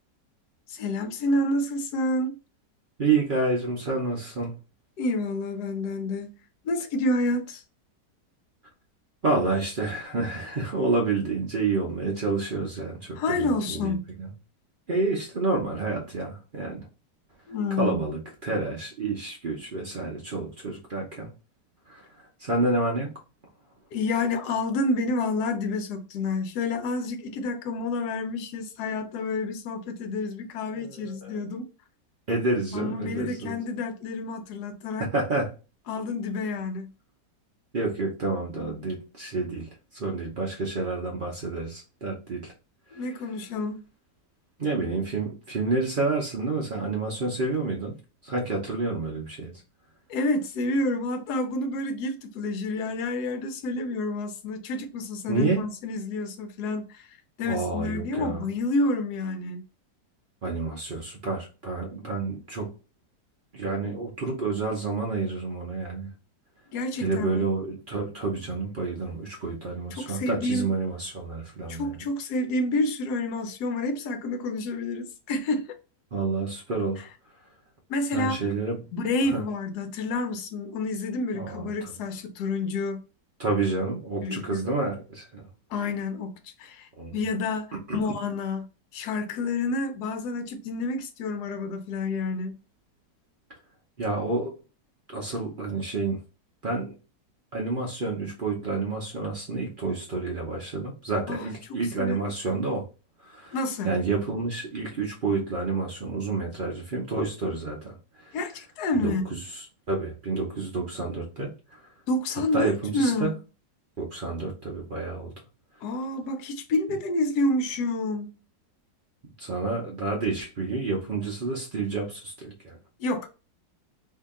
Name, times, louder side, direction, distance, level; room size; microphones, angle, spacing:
voice 1, 0.7-2.4 5.0-6.4 6.6-7.6 13.1-14.0 17.5-18.0 23.9-31.7 32.7-35.1 35.9-36.9 42.9-43.8 50.1-59.6 66.7-67.5 70.0-70.7 71.7-75.7 77.9-78.4 78.9-83.0 84.2-84.7 85.7-88.7 88.9-92.6 101.3-101.5 102.0-102.2 103.5-103.9 108.3-109.2 112.1-113.3 115.8-118.4 123.0-123.3, left 2 dB, 70° left, 1.2 m, -29 dB
voice 2, 3.0-4.5 9.2-14.3 14.9-16.9 17.8-21.3 21.9-23.1 30.7-31.4 32.3-33.6 35.0-35.5 37.7-42.5 42.9-43.1 44.6-48.0 48.2-49.6 55.3-55.6 57.4-58.5 60.4-62.7 63.5-66.1 67.0-72.0 76.1-77.1 78.1-78.8 79.3-79.4 81.3-81.9 83.4-85.5 87.0-87.2 87.9-88.0 94.0-94.6 95.1-96.2 96.6-97.0 97.5-102.9 103.2-103.5 103.8-108.3 108.9-111.9 112.5-113.3 114.0-115.3 119.4-122.8, right 3 dB, 55° right, 0.5 m, -29 dB
2.8 x 2.8 x 3.5 m
omnidirectional pair, 1.9 m